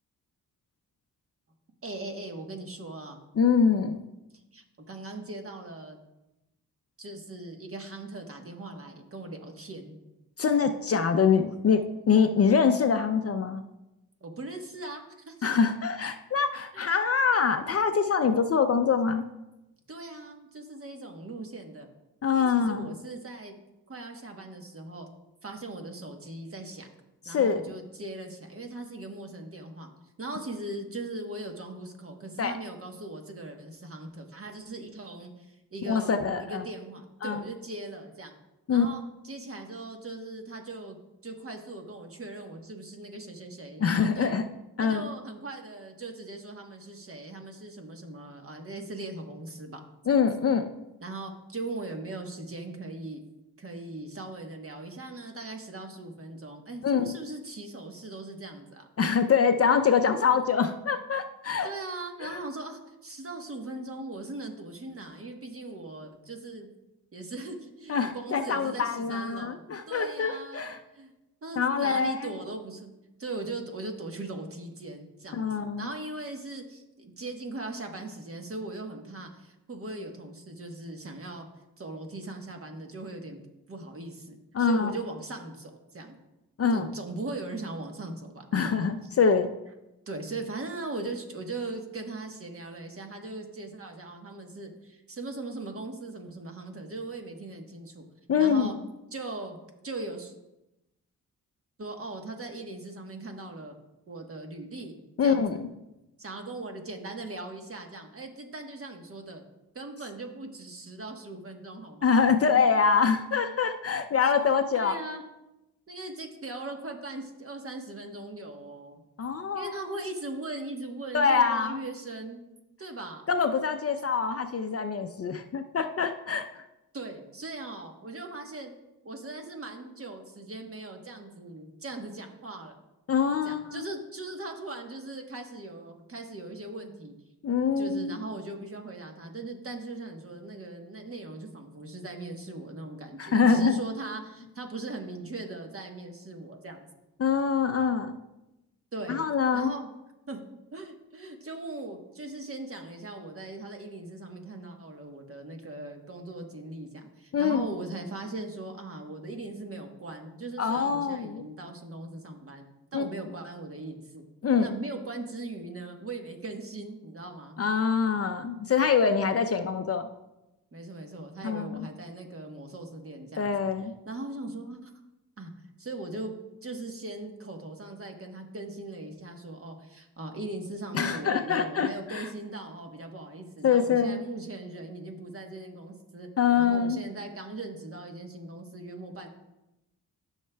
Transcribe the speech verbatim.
哎哎哎，我跟你说啊，嗯，我刚刚接到了，就是一个 hunter 打电话来跟我聊天，真的假的？你你你你认识的 Hunter 吗？我不认识啊。哈，他要介绍你不错的工作吗？对啊，就是这一种路线的。因为其实我嗯，是在快要下班的时候，发现我的手机在响，然后我是，就接了起来，因为它是一个陌生电话。然后其实就是我有装 Boost Call，可是他没对，有告诉我这个人是 Hunter，反正他就是一通一陌生的，个一个嗯电话，对，我就嗯接了这样。然后嗯，接起来之后，就是他就就快速的跟我确认我是不是那个谁谁谁，然后对，他就嗯很快的就直接说他们是谁，他们是什么什么呃类似猎头公司吧，这样子。嗯嗯，然后就问我有没有时间可以可以稍微的聊一下呢，大概十到十五分钟。哎，他们是不嗯，是起手式都是这样子啊？对，讲到结果讲超久，对啊，然后我想说啊，十到十五分钟我是能躲去哪？因为毕竟我就是也是公在司也是在十上班三楼，呢、对呀、那然后哪里嘞，躲都不是。对，我就我就躲去楼梯间这样子。然后嗯，因为是接近快要下班时间，所以我又很怕会不会有同事就是想要走楼梯上下班的，就会有点不好意思，所以我就嗯往上走，这样。总嗯，总不会有人想往上走吧？是，对，所以反正呢，我就我就跟他闲聊了一下，他就介绍一下哦，他们是什么什么什么公司，什么什么 hunter，就是我也没听得很清楚。然后嗯就就有说哦，他在一零四上面看到了我的履历，这样子，嗯，想要跟我的简单的聊一下，这样，哎，这但就像你说的，根本就不止十到十五分钟，好吗？对呀、聊了多久？对啊，那个这聊了快半二三十分钟有哦，因为他哦，会一直问，一直对问，越挖啊，越深，对吧？根本不是要介绍哦，他其实是在面试。对，所以哦，我就发现我实在是蛮久时间没有这样子这样子讲话了。这样就嗯是就是他突然就是开始有开始有一些问题，就是然后嗯，我就必须要回答他，但是但是就像你说的那个内内容就仿佛是在面试我那种感觉，只是说他他不是很明确的在面试我这样子。嗯嗯，然对，后呢？然后就问我，就是先讲了一下我在他的一零四上面看到了我的那个工作经历，这样，然后我才嗯，发现说啊，我的一零四没有关，就是虽然我现在已哦，经到新公司上班，但我没有嗯关我的一零四。那没嗯有关之余呢，我也没更新，你知道吗？啊，所以他以为你还在前工作。没错没错，他以为我还嗯，在那个某寿司店这样子，对，然后我想说啊，所以我就就是先口头上再跟他更新了一下说，哦哦一零四上面我还没有还没有更新到哦，比较不好意思。然是后我现在是，目前人已经不在这间公司，然后我现嗯在刚任职到一间新公司，约莫半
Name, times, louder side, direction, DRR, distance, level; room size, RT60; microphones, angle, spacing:
voice 1, 1.8-3.2 4.5-6.0 7.0-10.0 14.2-15.7 16.7-16.9 19.9-21.9 22.3-23.5 23.9-25.1 25.4-26.9 27.2-29.9 30.2-38.4 38.7-41.0 41.2-44.4 44.8-49.8 51.0-53.2 53.6-58.9 61.6-66.7 67.1-70.6 70.9-71.1 71.4-72.9 73.2-81.5 81.8-83.4 83.7-86.1 86.7-88.8 90.1-98.0 98.4-98.7 99.1-99.6 99.8-100.3 101.8-103.8 104.1-105.7 106.2-109.4 109.7-112.4 114.2-114.3 114.7-115.2 115.9-119.0 119.5-122.4 122.8-123.3 126.9-128.7 129.0-132.8 133.4-137.1 137.8-146.8 148.9-149.3 149.5-149.9 150.3-150.4 150.7-162.7 162.9-164.2 164.6-167.6 170.7-173.5 174.1-174.9 175.4-175.5 175.8-176.3 176.6-186.3 186.6-189.3, right 2 dB, 40° right, 3 dB, 1.2 m, -39 dB
voice 2, 3.4-4.0 10.4-13.6 15.4-19.2 22.2-22.9 27.3-27.6 32.4-32.5 35.9-36.6 37.2-37.4 38.7-38.9 43.8-44.4 44.8-45.1 50.1-50.6 56.8-57.1 59.0-61.7 62.2-62.4 67.9-70.8 71.6-72.4 75.3-75.9 84.5-84.9 86.6-86.9 88.5-89.5 98.3-98.7 105.2-105.6 112.0-114.9 119.2-119.7 121.1-121.8 123.3-126.6 133.1-133.8 137.4-138.2 143.2-143.8 147.2-148.1 149.1-149.7 157.3-157.6 160.6-161.4 162.9-163.0 164.4-164.7 167.6-170.1 171.4-171.9 173.4-173.9 180.9-182.3 183.6-184.2 186.4-187.0, left 6 dB, 40° left, 7 dB, 0.5 m, -25 dB
13.5 x 6.4 x 2.2 m, 0.95 s
wide cardioid pair, 105°, 37 cm